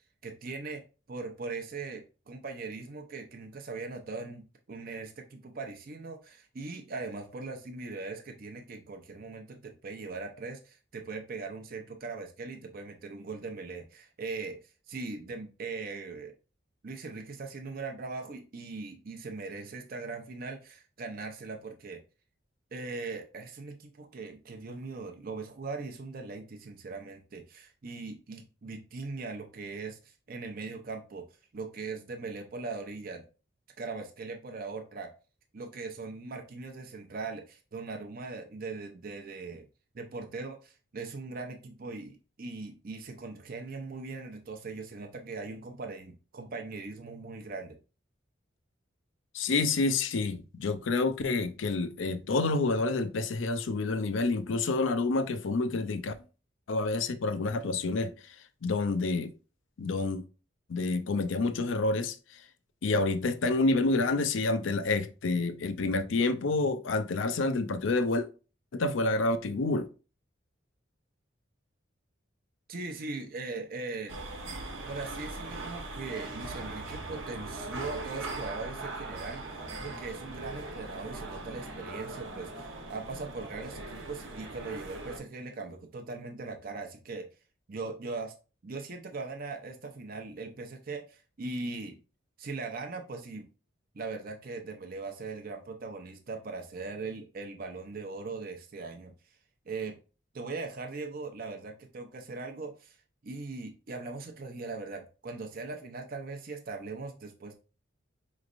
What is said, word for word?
que tiene por, por ese compañerismo que, que nunca se había notado en, en este equipo parisino y además por las individualidades que tiene que en cualquier momento te puede llevar a tres, te puede pegar un centro Carabasquel y te puede meter un gol de Melé. Eh, sí, Dem- eh, Luis Enrique está haciendo un gran trabajo y, y, y se merece esta gran final ganársela porque eh, es un equipo que, que, Dios mío, lo ves jugar y es un deleite, sinceramente. Y, y Vitinha, lo que es en el medio campo, lo que es Dembélé por la orilla, Carabasquelia por la otra, lo que son Marquinhos de central, Donnarumma de, de, de, de, de- de portero, es un gran equipo y, y, y se congenian muy bien entre todos ellos. Se nota que hay un compare- compañerismo muy grande. Sí, sí, sí. Yo creo que, que el- eh, todos los jugadores del P S G han subido el nivel, incluso Donnarumma, que fue muy criticado a veces por algunas actuaciones donde, donde cometía muchos errores. Y ahorita está en un nivel muy grande, sí, ante el, este, el primer tiempo, ante el Arsenal del partido de vuelta fue la gran figura. Sí, sí, eh, eh, por así decirlo, como que Luis Enrique potenció a todos los jugadores en general, porque es un gran entrenador y se nota la experiencia, pues ha pasado por grandes equipos y cuando llegó al P S G le cambió totalmente la cara, así que yo, yo, as- yo siento que va a ganar esta final el P S G y si la gana, pues sí, la verdad que Dembélé va a ser el gran protagonista para ser el, el Balón de Oro de este año. Eh, te voy a dejar, Diego, la verdad que tengo que hacer algo. Y, y hablamos otro día, la verdad. Cuando sea la final, tal vez sí hasta hablemos después.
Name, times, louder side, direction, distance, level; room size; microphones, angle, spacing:
voice 1, 0.2-0.8 1.1-14.6 14.9-16.3 16.8-22.0 22.7-31.3 31.5-33.2 33.8-35.1 35.5-39.6 39.9-47.8 72.7-74.2 74.9-87.2 87.7-88.3 88.6-92.0 92.4-93.5 93.9-99.1 99.7-100.0 100.3-103.0 103.2-107.6, right 3 dB, 50° right, 0.6 m, -40 dB
voice 2, 49.3-56.1 56.7-58.1 58.6-59.3 59.8-60.2 60.7-62.2 62.8-68.3 68.7-69.9, left 3 dB, 75° left, 0.5 m, -28 dB
sound 1, 74.1-85.2, right 2 dB, 85° right, 1.0 m, -40 dB
5.0 x 3.2 x 2.5 m
head